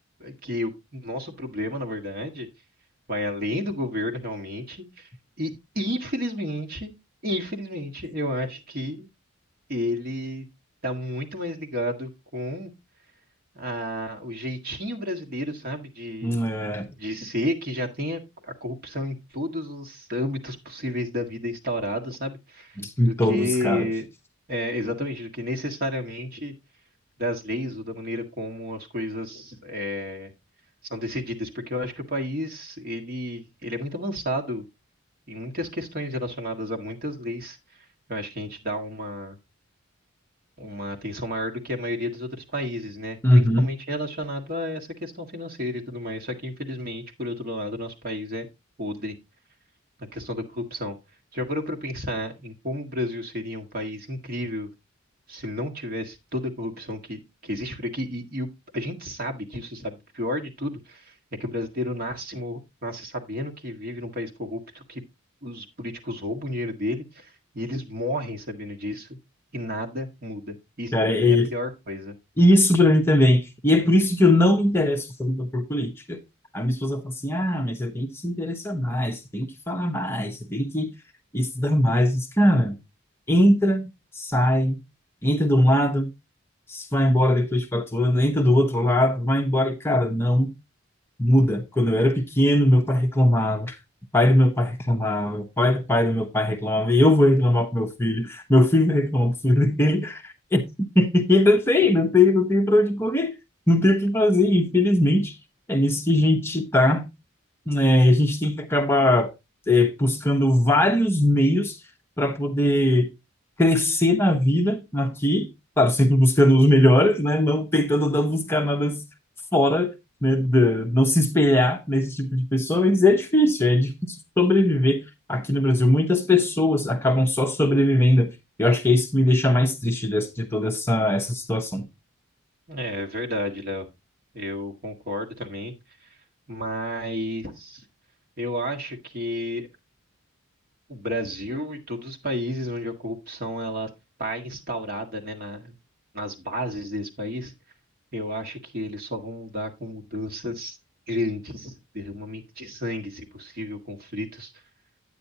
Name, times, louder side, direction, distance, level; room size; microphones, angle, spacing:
voice 1, 0.2-2.5 3.1-5.1 5.4-6.9 7.2-9.1 9.7-10.5 10.8-12.7 13.6-16.4 17.0-24.1 24.5-26.5 27.2-30.3 30.9-34.6 35.3-37.6 38.1-39.4 40.6-48.5 48.8-49.1 50.1-50.9 51.3-54.7 55.3-58.5 58.7-61.1 61.4-65.0 65.4-69.2 69.5-72.1 132.7-133.9 134.3-135.7 136.0-136.1 136.5-137.8 138.4-139.7 140.9-143.9 144.2-145.7 146.1-147.5 148.1-150.8 151.1-154.5, left 1 dB, 45° right, 1.7 m, -31 dB
voice 2, 16.2-16.9 22.8-23.9 43.2-43.7 70.9-71.5 72.4-76.2 76.5-80.9 81.3-82.8 83.3-83.9 84.1-84.8 85.2-86.1 86.7-90.5 91.2-93.8 94.1-100.6 100.9-103.4 103.7-105.3 105.7-107.1 107.7-109.3 109.7-111.8 112.2-113.1 113.6-115.5 115.8-119.0 119.5-119.9 120.2-125.0 125.3-128.3 128.6-131.8, left 1 dB, 10° left, 0.8 m, -20 dB
9.3 x 9.2 x 2.8 m
head